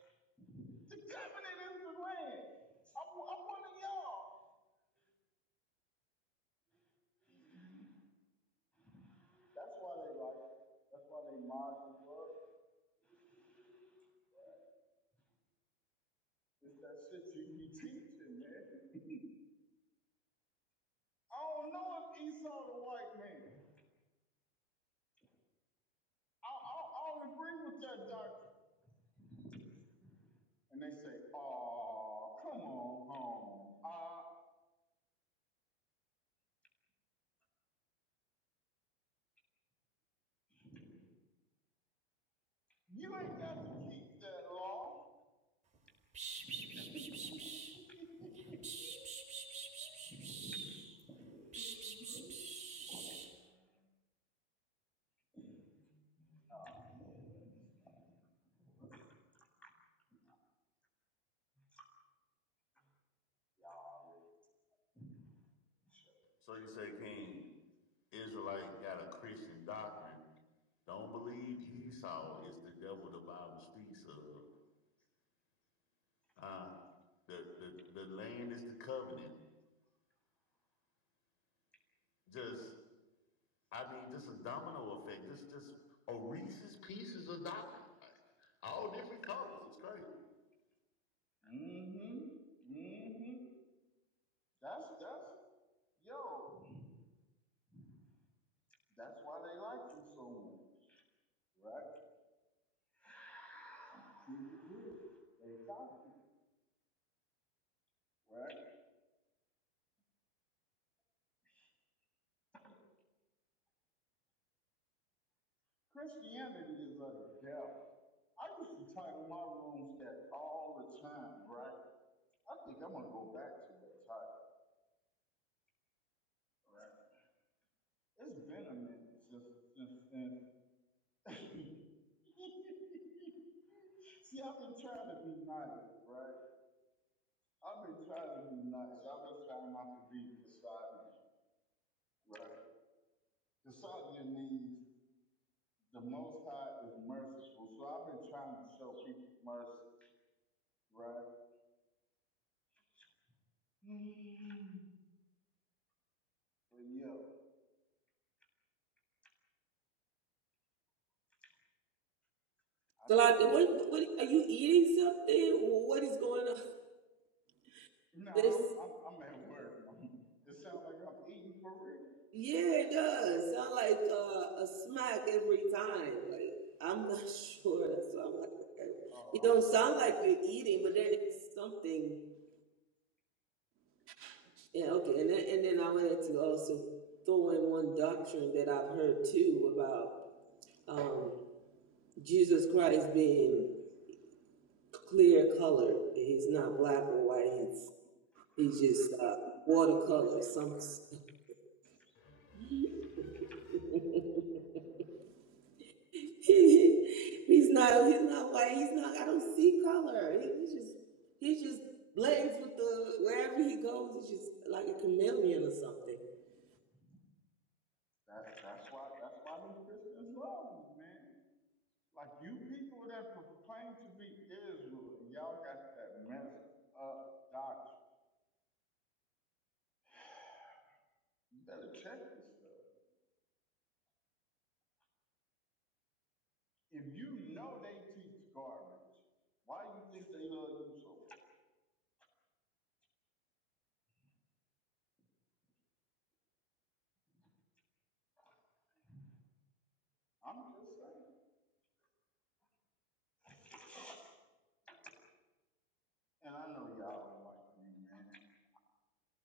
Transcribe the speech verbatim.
The covenant is the land. I'm, I'm one of y'all. That's why they like it. That's why they mod you up. Right. It's that shit you be teaching, man. I don't know if Esau the white man. I, I, I don't agree with that doctrine. And they say, "Oh, come on home." Uh, you ain't got to keep that law. Psh, psh, psh, psh, psh, psh. Psh, psh, psh, psh, psh, psh. Psh, psh, psh, psh. Y'all already sure. So you say, King, Israelite got a Christian doctrine. Don't believe Esau is the devil the Bible speaks of. Uh, the, the, the land is the covenant. Just, I mean, just a domino effect. Just, just a Reese's Pieces of doctrine. All different colors. It's great. Mm-hmm. Mm-hmm. That's, that's, yo. That's why they like you so much. Right? See, you did. They got you. Right? Christianity is of the devil. I used to title my rooms that all the time, right? I think I'm going to go back to that title. Right? It's been a minute since, since then. See, I've been trying to be nice, right? I've been trying to be nice. I've been trying not to be Cassadian, right? Cassadian means the Most High is merciful. So I've been trying to show people mercy, right? Mm. But yo, so like, what, what, are you eating something, or what is going on? No, this, I'm, I'm at work. It sounds like I'm eating for real. Yeah, it does. Sound like uh, a smack every time. Like, I'm not sure. That's why I'm like, okay. Oh, it don't sound like you're eating, but there is something. Yeah, okay. And then, and then I wanted to also throw in one doctrine that I've heard too about um, Jesus Christ being clear colored. He's not black or white. He's he's just uh, watercolor. Some. he's not. He's not white. He's not. I don't see color. He, he's just. He just blends with the wherever he goes. He's just like a chameleon or something. That's that's why that's why the Christians love him, man. Like you people that proclaim to be Israel, y'all got that messed up doctrine. You better check this stuff. If you know they teach garbage, why do you think they love you so much? I'm just saying. And I know y'all don't like me, man.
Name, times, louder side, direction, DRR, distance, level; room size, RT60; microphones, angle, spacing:
voice 1, 0.4-2.5 2.9-4.3 7.3-8.0 8.8-10.4 10.9-12.3 13.0-14.0 14.3-14.6 16.6-19.2 21.3-23.7 26.4-28.3 29.2-30.3 30.7-34.2 40.5-41.0 42.9-44.9 46.4-52.4 52.8-53.7 55.3-55.9 56.2-58.2 58.6-59.2 59.6-59.7 60.3-60.4 61.7-61.8 63.6-64.2 65.0-65.4 65.9-66.1 71.7-71.9 91.4-92.3 92.6-93.5 94.6-95.3 96.0-96.9 97.7-98.0 99.0-100.5 100.9-101.0 101.5-101.9 103.0-106.2 108.3-108.6 111.5-111.7 112.5-112.7 115.9-117.7 118.4-121.8 122.5-124.3 126.6-127.3 128.2-129.4 129.7-130.3 131.2-131.7 132.2-136.4 137.6-141.1 142.2-142.6 143.6-144.7 145.9-150.1 150.9-151.3 153.0-153.1 153.8-154.9 156.7-157.3 161.4-161.5 163.0-163.6 163.9-164.0 168.1-172.1 179.1-180.1 180.7-181.1 198.9-199.0 199.4-199.5 202.0-202.1 203.3-203.6 217.0-217.2 218.3-221.3 222.1-226.5 226.9-227.2 227.5-227.8 230.1-231.0 231.5-232.8 236.9-239.0 239.7-241.4 248.4-248.5 249.1-249.2 250.4-251.2 253.4-254.4 254.9-255.2 256.4-258.4, equal, 5° left, 3 dB, 8.0 m, -50 dB
sound 1, 45.7-45.8 46.1-47.8 48.3-51.0 51.5-53.3, right 5 dB, 20° right, 5.3 m, -46 dB
voice 2, 66.4-67.5 68.1-70.2 70.9-74.5 76.4-76.8 77.3-79.3 82.3-82.7 83.7-85.7 86.1-88.1 88.4-90.1 202.1-203.8, left 4 dB, 40° left, 9 dB, 4.7 m, -47 dB
voice 3, 163.1-166.7 167.7-167.9 168.3-168.6 172.3-176.5 176.8-178.5 178.8-179.0 179.4-181.2 181.6-182.2 184.2-186.8 187.3-190.1 190.9-191.3 192.2-193.7 195.1-197.7 198.6-199.4 199.7-201.2 202.5-203.3 203.7-204.8 205.8-210.9 211.4-211.8 212.2-216.2, right 7 dB, 40° right, 5 dB, 2.4 m, -31 dB
26.5 x 20.5 x 9.2 m, 1.1 s
hypercardioid pair, 115°, 33 cm